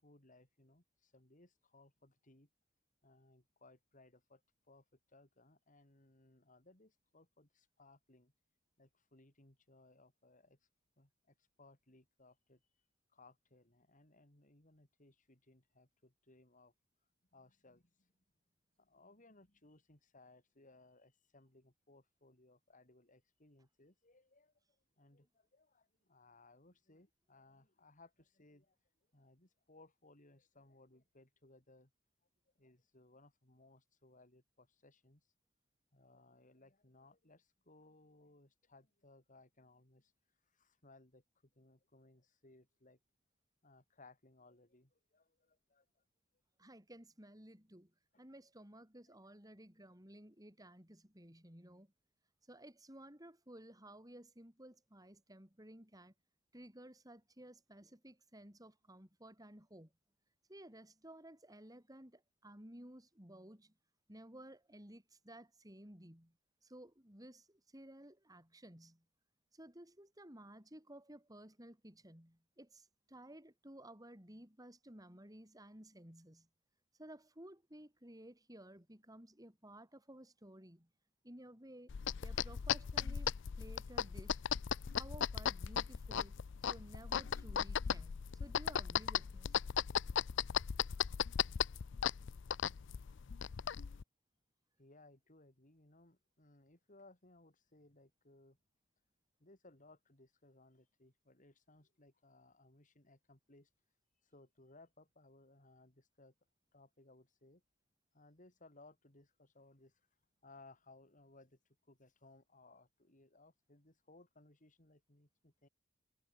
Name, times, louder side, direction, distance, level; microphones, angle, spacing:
voice 1, 0.0-2.5 3.0-4.4 4.7-8.3 8.8-10.6 11.0-12.6 13.1-16.7 17.3-18.1 18.8-24.5 25.0-28.8 29.1-31.9 32.6-35.2 35.9-40.1 40.4-43.0 43.6-46.0 48.1-48.2 94.8-98.6 99.4-103.7 104.2-106.3 106.7-107.6 108.1-110.1 110.4-111.6 111.9-115.7, left 2 dB, 40° left, 3.7 m, -64 dB
voice 2, 46.6-47.9 48.2-51.9 52.5-56.1 56.5-59.9 60.5-63.7 64.1-66.3 66.6-69.0 69.5-76.5 77.0-80.9 81.2-81.9 82.2-83.3 83.6-84.4 84.9-86.4 86.7-89.6, right 1 dB, 20° right, 6.1 m, -56 dB
sound 1, 81.9-94.0, left 8 dB, 65° left, 0.5 m, -37 dB
head